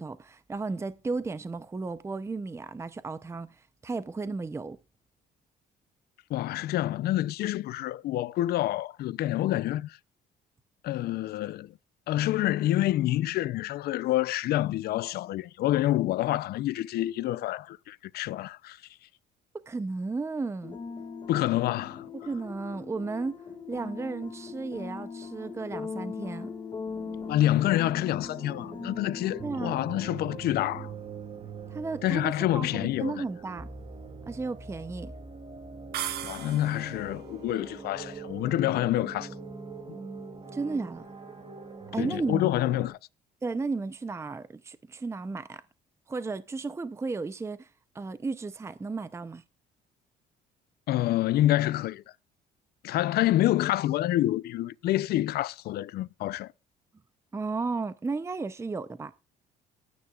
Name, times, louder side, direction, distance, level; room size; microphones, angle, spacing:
voice 1, 0.0-4.8 19.7-20.8 22.1-23.4 23.7-26.5 29.4-29.8 31.7-33.7 34.3-35.1 40.5-41.0 41.9-42.4 43.4-45.6 46.1-47.7 47.9-49.4 57.3-59.1, right 3 dB, 15° right, 0.7 m, -34 dB
voice 2, 6.3-10.0 10.8-11.7 12.1-18.8 21.3-22.1 27.3-30.9 32.0-33.2 36.2-39.3 39.9-40.0 42.0-43.0 50.9-52.0 52.8-56.5, left 14 dB, 70° left, 0.6 m, -27 dB
sound 1, 20.6-30.9, left 5 dB, 30° left, 2.0 m, -40 dB
sound 2, 26.9-42.9, right 4 dB, 35° right, 2.8 m, -43 dB
sound 3, 35.9-37.0, right 12 dB, 70° right, 1.2 m, -36 dB
22.5 x 9.5 x 2.4 m
cardioid pair, 110°, 17 cm